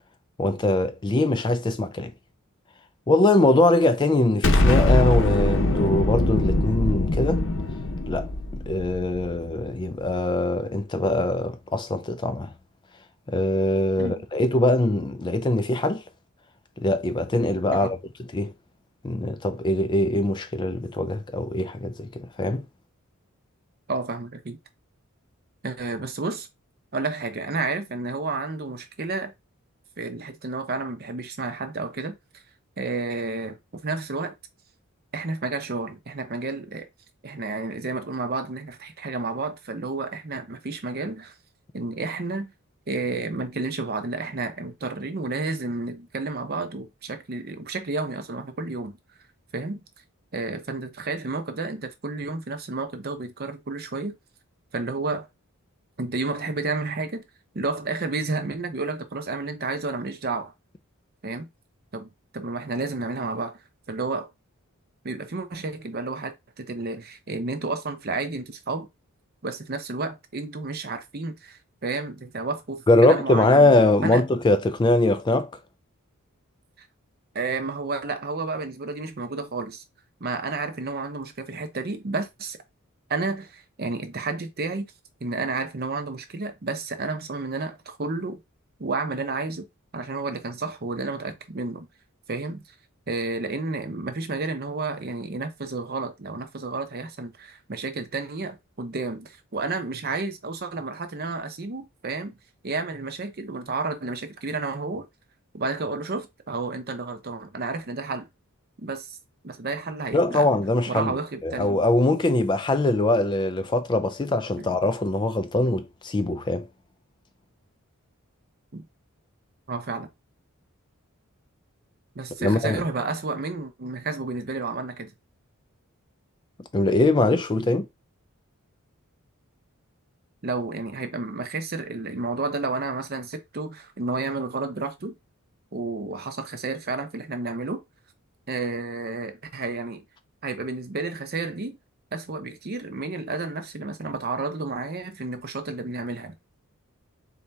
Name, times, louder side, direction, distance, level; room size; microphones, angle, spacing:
voice 1, 0.4-2.1 3.1-7.4 8.1-12.5 13.3-16.0 16.8-18.0 18.3-18.5 19.0-22.7 72.9-75.5 110.1-111.1 111.4-116.7 122.4-122.8 126.7-127.9, left 2 dB, 20° left, 0.3 m, -22 dB
Explosion, 4.4-9.6, left 1 dB, 60° left, 0.8 m, -22 dB
voice 2, 23.9-24.6 25.6-26.5 26.9-29.3 30.0-32.4 32.8-34.3 35.1-36.9 37.2-41.3 41.7-42.5 42.9-49.0 49.5-49.8 50.3-54.1 54.7-55.3 56.0-57.3 57.5-60.5 61.2-61.5 61.9-63.6 63.9-64.3 65.0-68.9 69.4-73.6 74.0-74.2 77.3-79.8 80.2-82.6 83.1-84.9 85.2-88.4 88.8-89.7 89.9-91.9 92.3-92.6 93.1-102.4 102.6-105.1 105.5-108.3 108.8-109.2 109.4-110.5 110.9-111.7 114.6-114.8 118.7-118.8 119.7-120.1 122.1-125.1 127.6-127.7 130.4-135.2 135.7-137.8 138.5-140.0 140.4-141.8 142.1-146.4, right 3 dB, 45° right, 0.7 m, -31 dB
4.1 x 2.8 x 3.4 m
head